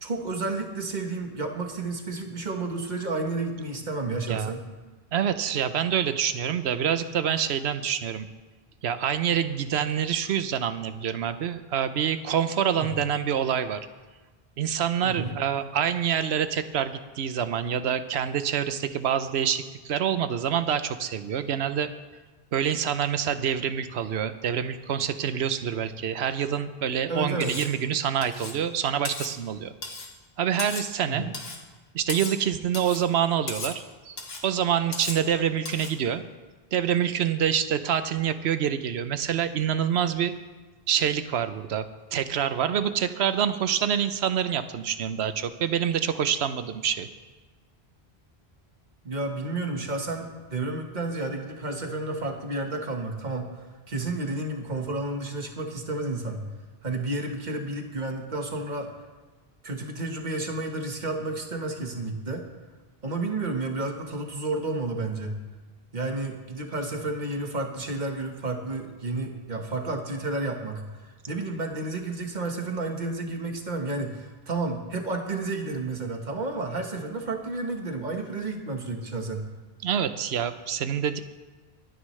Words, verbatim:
çok özellikle sevdiğim, yapmak istediğim spesifik bir şey olmadığı sürece aynı yere gitmeyi istemem ya şahsen. Ya evet, ya ben de öyle düşünüyorum da birazcık da ben şeyden düşünüyorum. Ya aynı yere gidenleri şu yüzden anlayabiliyorum abi. Ee, Bir konfor alanı denen bir olay var. İnsanlar e, aynı yerlere tekrar gittiği zaman ya da kendi çevresindeki bazı değişiklikler olmadığı zaman daha çok seviyor. Genelde böyle insanlar mesela devremülk alıyor. Devremülk konseptini biliyorsundur belki. Her yılın böyle Evet, on günü, evet. yirmi günü sana ait oluyor, sonra başkasının oluyor. Abi her sene işte yıllık iznini o zamanı alıyorlar. O zamanın içinde devre mülküne gidiyor. Devre mülkünde işte tatilini yapıyor, geri geliyor. Mesela inanılmaz bir şeylik var burada. Tekrar var ve bu tekrardan hoşlanan insanların yaptığını düşünüyorum daha çok. Ve benim de çok hoşlanmadığım bir şey. Ya bilmiyorum, şahsen devremlikten ziyade gidip her seferinde farklı bir yerde kalmak. Tamam. Kesinlikle dediğin gibi konfor alanının dışına çıkmak istemez insan. Hani bir yeri bir kere bilip güvendikten sonra kötü bir tecrübe yaşamayı da riske atmak istemez kesinlikle. Ama bilmiyorum ya, biraz da tadı tuzu orada olmalı bence. Yani gidip her seferinde yeni farklı şeyler görüp farklı yeni ya farklı aktiviteler yapmak. Ne bileyim, ben denize gireceksem her seferinde aynı denize girmek istemem. Yani tamam, hep Akdeniz'e giderim mesela, tamam, ama her seferinde farklı bir yerine giderim. Aynı plaja gitmem sürekli şahsen. Evet ya, senin de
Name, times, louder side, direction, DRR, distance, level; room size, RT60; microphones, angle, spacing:
voice 1, 0.0-4.6 12.8-12.9 15.0-15.4 27.1-27.6 31.1-31.3 49.0-53.5 53.9-56.4 56.8-58.9 59.6-62.4 63.0-65.4 65.9-70.8 71.3-79.5, right 2 dB, 45° right, 3 dB, 1.5 m, -31 dB
voice 2, 5.1-8.3 8.8-13.9 14.6-21.9 22.5-29.7 30.4-31.2 31.9-34.2 34.4-36.2 36.7-40.3 40.9-41.9 42.1-47.1 79.8-81.2, right 8 dB, 90° right, 11 dB, 1.0 m, -26 dB
Cutlery silverware, 27.4-27.8 28.2-28.6 29.0-29.3 29.8-30.1 30.6-30.9 31.3-31.6 32.1-32.4 32.7-33.1 33.5-33.8 34.2-34.5 34.9-35.3 35.7-36.0, left 3 dB, 70° left, 1.6 m, -36 dB
23.0 x 9.7 x 3.2 m, 1.3 s
omnidirectional pair, 1.0 m